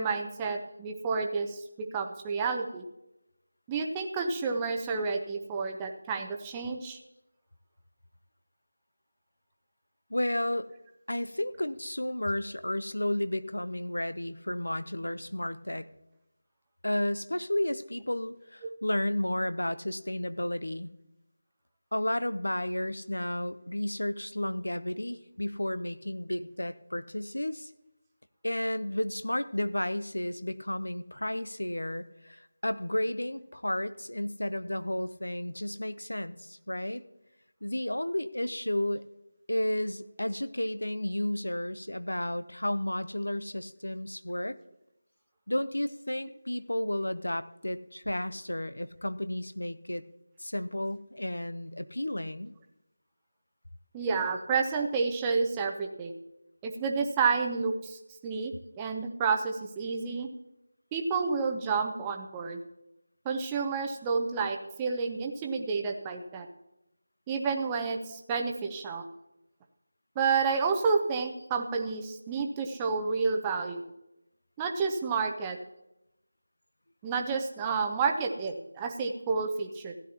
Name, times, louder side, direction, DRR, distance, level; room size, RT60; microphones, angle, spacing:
voice 1, 0.0-1.6 1.9-2.8 3.7-7.0 53.9-56.1 56.6-58.5 58.8-60.3 60.9-62.6 63.2-66.5 67.3-69.0 70.2-73.8 74.6-75.6 77.0-79.9, right 5 dB, 10° right, 2 dB, 0.8 m, -30 dB
voice 2, 10.1-10.7 11.1-15.9 16.8-20.9 21.9-27.7 28.4-37.0 37.6-39.0 39.5-44.6 45.5-50.0 50.4-52.5, left 1 dB, 80° left, 13 dB, 0.7 m, -32 dB
16.0 x 10.0 x 2.9 m, 0.89 s
figure-of-eight pair, 165°, 0 cm